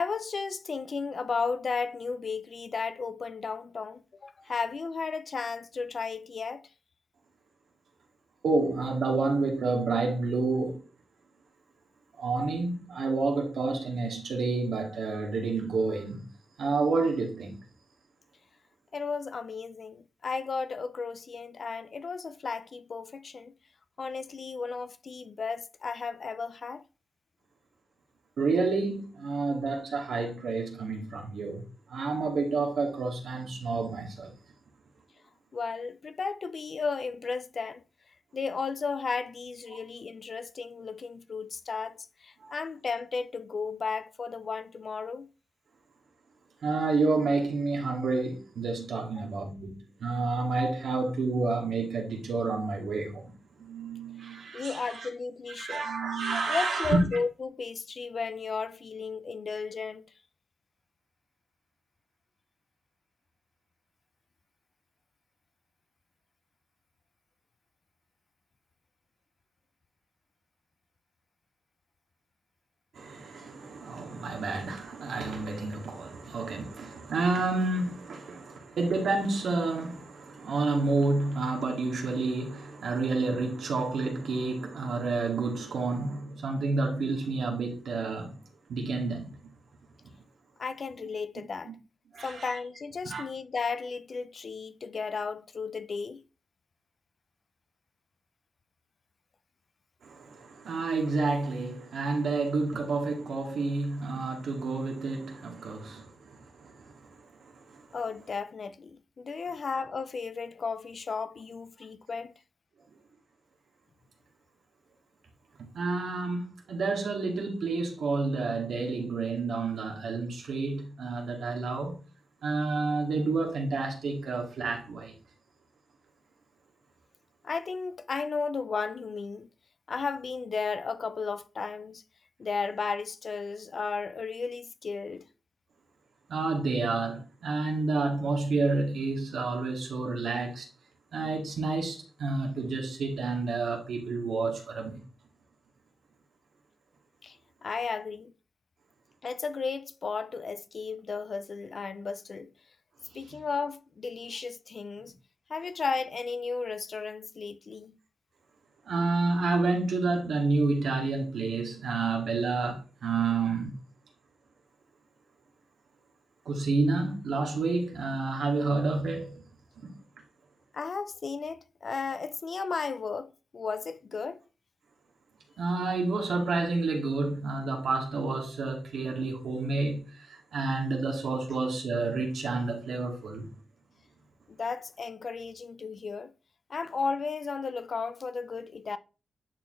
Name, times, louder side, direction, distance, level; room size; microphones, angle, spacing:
voice 1, 0.0-6.6 18.9-23.5 24.0-26.8 35.5-37.8 38.3-45.3 49.2-49.3 54.5-55.9 56.5-60.0 90.6-91.7 92.2-96.2 107.9-112.3 127.4-129.5 129.9-132.0 132.4-135.3 147.2-147.4 147.6-148.3 149.2-152.5 153.1-155.1 155.5-158.0 170.7-174.4 184.5-186.3 186.7-189.0, left 5 dB, 40° left, 0.5 m, -34 dB
voice 2, 8.4-10.8 12.2-16.3 16.6-17.6 28.4-34.3 42.4-42.5 46.6-53.3 53.6-55.1 55.6-57.0 73.0-88.4 88.7-89.3 91.7-91.8 92.1-92.6 93.0-93.2 100.0-106.9 107.7-107.8 115.6-122.0 122.4-125.1 136.3-140.7 141.1-145.0 158.9-163.7 166.5-169.4 169.8-169.9 175.6-183.5, right 3 dB, 80° right, 2.3 m, -29 dB
10.5 x 4.6 x 3.2 m
wide cardioid pair, 180°, 0 cm